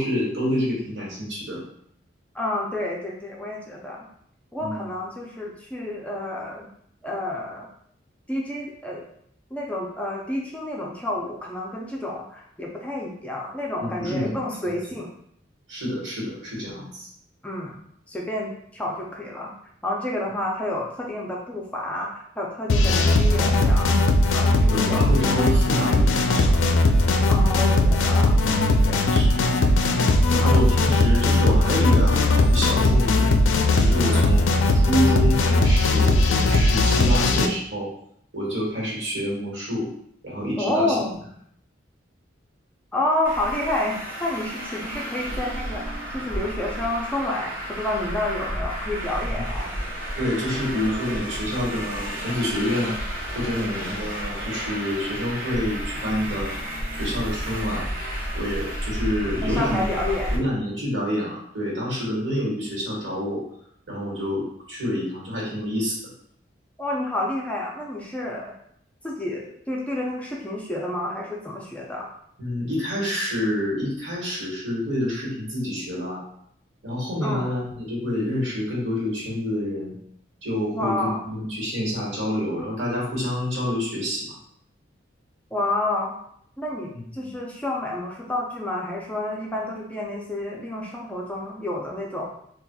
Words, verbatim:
是都对这个挺感兴趣的。嗯，对对对，我也觉得。不过可嗯。能就是去呃呃 D J 呃那种呃迪厅那种跳舞，可能跟这种也不太一样，那种嗯，不感觉更是那种随性。是的，是的，是这样子。嗯，随便跳就可以了。然后这个的话，它有特定的步伐，还有特定的音乐响，呃，比如说嗯，我也觉得，对。然后其实就是我还有一个小众的点，就是我从初中开始，可能十七八岁的时候，我就开始学魔术，然后一直到现哦。在。哦，好厉害！那你是岂不是可以在那个就是留学生春晚，不知道你那儿有没有可以表演啊？对，就是比如说每个学校的孔子学院，或者每年的就是学生会举办的学校的春晚，我也就是有两能上台表演。有两年去表演了。对，当时伦敦有一个学校找我，然后我就去了一趟，就还挺有意思的。哇，你好厉害啊！那你是自己对对着那个视频学的吗？还是怎么学的？嗯，一开始一开始是对着视频自己学吧，然后后面慢嗯。慢的就会认识更多这个圈子的人，就会跟他哇。们去线下交流，然后大家互相交流学习嘛。哇哦，那你就嗯。是需要买魔术道具吗？还是说一般都是变那些利用生活中有的那种？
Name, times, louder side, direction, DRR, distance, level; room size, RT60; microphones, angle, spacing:
voice 1, 0.0-1.6 4.6-4.9 13.8-14.4 14.6-14.7 15.7-17.1 24.7-26.6 28.6-29.5 30.3-33.3 33.8-34.4 34.7-37.9 38.3-39.9 40.2-40.9 50.1-52.9 53.3-56.5 56.9-57.9 58.3-60.0 60.3-63.4 63.9-65.9 72.4-76.2 76.8-79.9 80.4-84.4 87.2-87.3, left 1 dB, 80° right, -4 dB, 1.3 m, -27 dB
voice 2, 2.3-4.1 4.5-6.7 7.0-7.7 8.3-9.0 9.5-15.1 17.4-17.8 18.1-19.5 19.8-23.9 24.3-25.2 27.3-28.5 28.9-29.1 30.4-30.6 34.0-34.3 40.6-41.2 42.9-49.7 59.4-60.4 66.8-68.5 69.0-72.1 77.2-77.5 80.7-81.2 85.5-86.1 86.6-92.2, left 1 dB, 5° left, -3 dB, 0.3 m, -29 dB
sound 1, 22.7-37.5, left 2 dB, 85° left, 0.4 m, -19 dB
Traffic noise roadway noise, 43.2-60.4, equal, 45° right, 0.8 m, -31 dB
4.1 x 2.3 x 2.2 m, 0.68 s
head